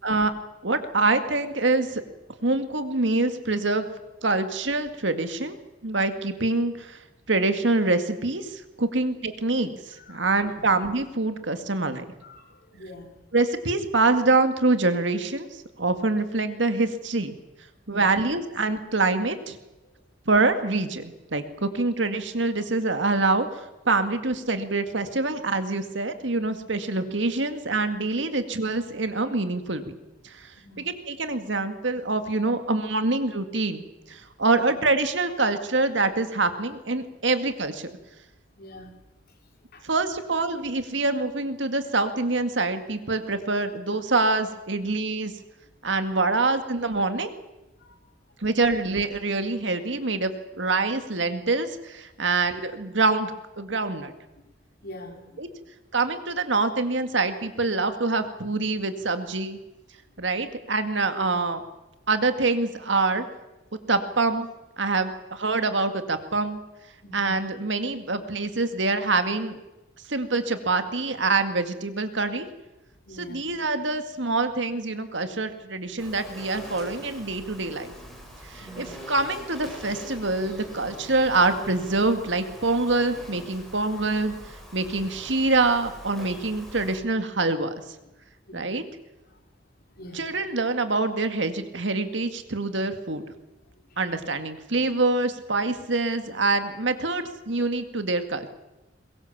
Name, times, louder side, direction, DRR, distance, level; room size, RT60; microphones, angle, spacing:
voice 1, 0.6-2.0 2.4-3.9 4.2-5.6 5.8-7.0 7.3-12.1 13.3-17.4 17.9-19.6 20.3-23.6 23.9-30.0 30.2-33.8 34.1-37.9 39.8-45.3 45.8-47.3 48.4-54.1 55.4-55.5 55.9-59.6 60.2-61.6 62.1-63.3 63.9-64.5 64.8-66.6 67.1-69.6 70.1-72.5 73.1-77.9 78.4-84.4 84.7-87.7 88.5-88.8 90.1-93.2 94.0-98.5, right 3 dB, 70° right, 8 dB, 2.1 m, -25 dB
voice 2, 10.1-10.6 12.2-13.1 17.9-18.2 28.2-28.3 30.6-30.9 34.6-34.8 38.6-39.0 39.7-39.8 47.8-48.0 48.4-48.5 54.8-55.4 61.2-61.4 67.0-67.4 73.1-73.5 78.6-79.0 88.5-88.7 90.0-90.3 94.1-94.3, equal, 55° left, 3 dB, 4.2 m, -44 dB
Insect, 76.0-87.0, equal, ahead, 6.5 m, -43 dB
22.5 x 22.0 x 7.3 m, 1.0 s
head